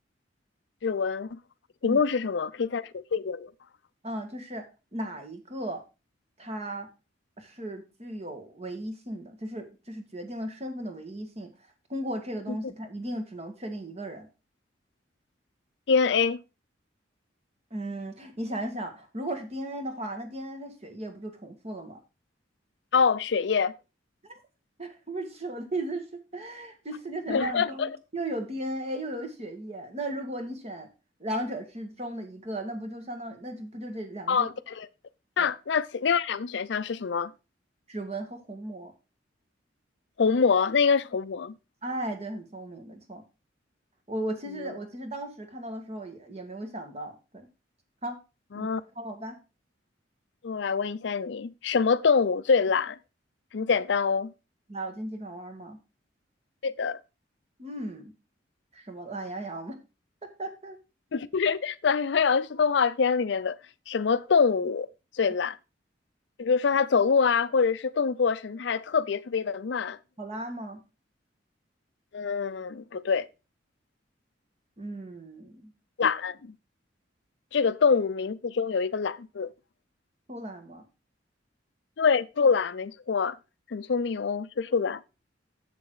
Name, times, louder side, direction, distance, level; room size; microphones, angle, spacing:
voice 1, 0.8-1.4 1.8-3.5 12.5-12.6 15.9-16.4 22.9-23.7 27.3-27.9 34.3-34.9 35.4-37.3 40.2-41.5 44.5-44.7 48.5-48.8 50.4-53.0 53.5-54.3 56.6-57.0 61.1-63.6 63.9-64.9 65.1-65.6 66.4-70.0 72.1-73.3 76.0-76.5 77.5-79.5 82.0-83.4 83.7-85.0, left 5 dB, 65° left, 0.5 m, -25 dB
voice 2, 4.0-4.6 4.9-5.8 6.4-6.9 7.4-11.5 11.9-14.3 17.7-22.0 24.3-24.4 24.8-30.9 31.2-34.5 35.4-35.5 37.9-38.9 41.8-43.2 44.1-47.5 48.0-48.2 48.5-48.7 49.0-49.4 54.7-55.8 57.6-58.1 58.7-59.8 60.2-60.8 70.2-70.8 74.8-75.7 80.3-80.8, right 1 dB, 35° right, 1.8 m, -36 dB
7.6 x 7.1 x 4.7 m
head